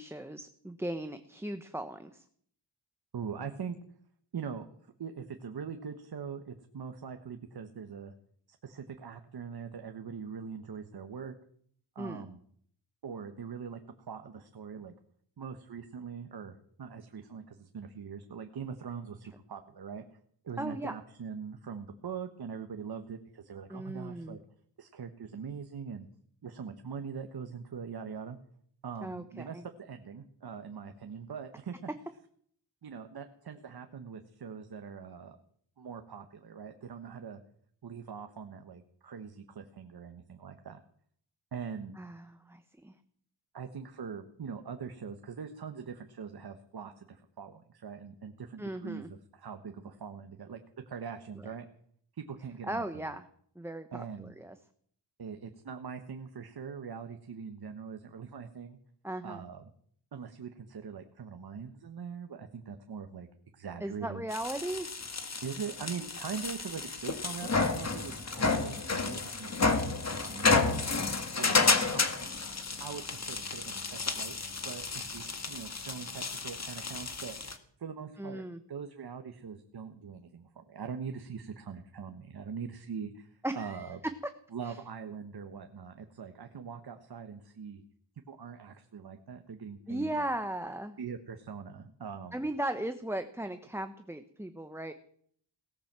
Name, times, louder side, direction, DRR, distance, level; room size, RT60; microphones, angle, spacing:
voice 1, 0.0-2.2 12.0-12.2 20.6-20.9 23.7-24.4 29.0-29.6 42.0-42.9 48.6-49.1 52.6-53.2 53.5-54.6 59.0-59.4 63.8-64.9 71.5-72.0 78.2-78.6 83.4-83.9 84.6-84.7 89.9-91.0 92.3-94.9, right 1 dB, 5° right, 8 dB, 1.1 m, -37 dB
voice 2, 3.1-3.8 4.3-8.1 8.6-11.3 11.9-12.4 13.0-13.8 14.1-14.9 15.4-20.0 20.4-24.4 24.8-26.1 26.4-28.4 28.8-31.9 32.8-35.4 35.8-37.4 37.8-40.8 41.5-42.0 43.5-50.6 50.9-51.7 52.2-53.2 53.9-54.3 55.2-58.8 59.2-59.7 60.1-63.3 63.5-64.2 65.4-69.8 70.1-70.8 71.3-72.1 72.8-74.4 74.6-77.4 77.8-84.0 84.5-87.8 88.3-90.3 91.0-92.4, right 6 dB, 55° right, 6 dB, 1.5 m, -42 dB
sound 1, 64.3-77.5, left 4 dB, 35° left, 2.0 m, -31 dB
18.0 x 10.0 x 7.6 m, 0.62 s
cardioid pair, 85°, 44 cm